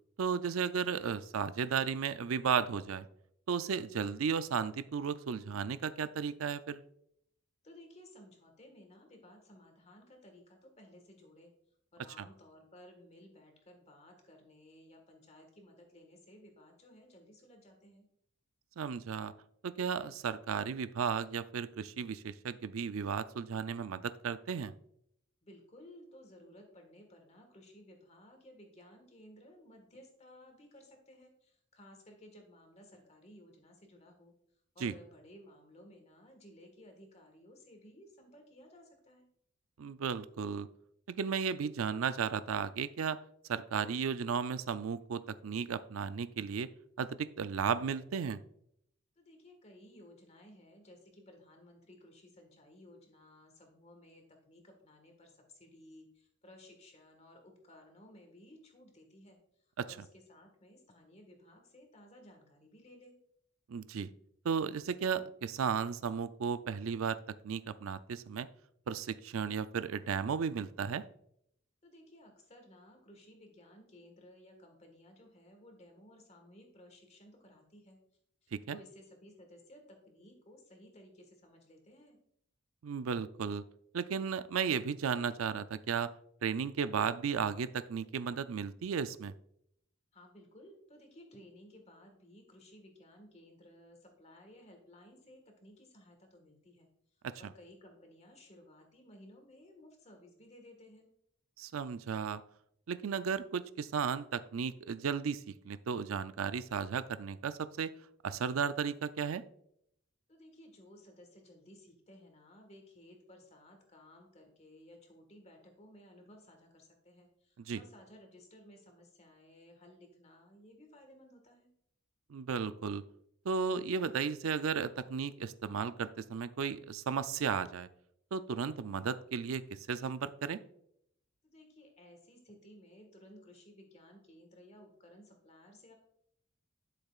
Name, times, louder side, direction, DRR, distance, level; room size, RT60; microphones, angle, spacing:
voice 1, 0.2-3.1 3.5-6.8 12.2-12.3 18.8-19.3 19.6-24.7 34.8-34.9 39.8-40.7 41.1-43.2 43.5-46.7 47.0-48.4 59.8-59.9 63.7-64.1 64.4-67.2 67.4-68.5 68.9-71.0 78.5-78.8 82.8-83.6 83.9-86.1 86.4-89.3 97.2-97.3 101.6-102.4 102.9-107.9 108.2-109.4 117.7-117.8 122.3-123.0 123.5-127.9 128.3-130.6, right 6 dB, 80° right, 14 dB, 0.4 m, -34 dB
voice 2, 7.6-11.5 11.9-18.1 25.4-34.3 34.7-39.3 49.2-59.4 59.9-63.2 71.8-78.0 78.4-82.2 90.1-96.9 97.4-101.1 110.3-121.7 131.4-135.9, left 1 dB, 30° left, 4 dB, 1.6 m, -57 dB
12.0 x 6.7 x 2.4 m, 0.72 s
head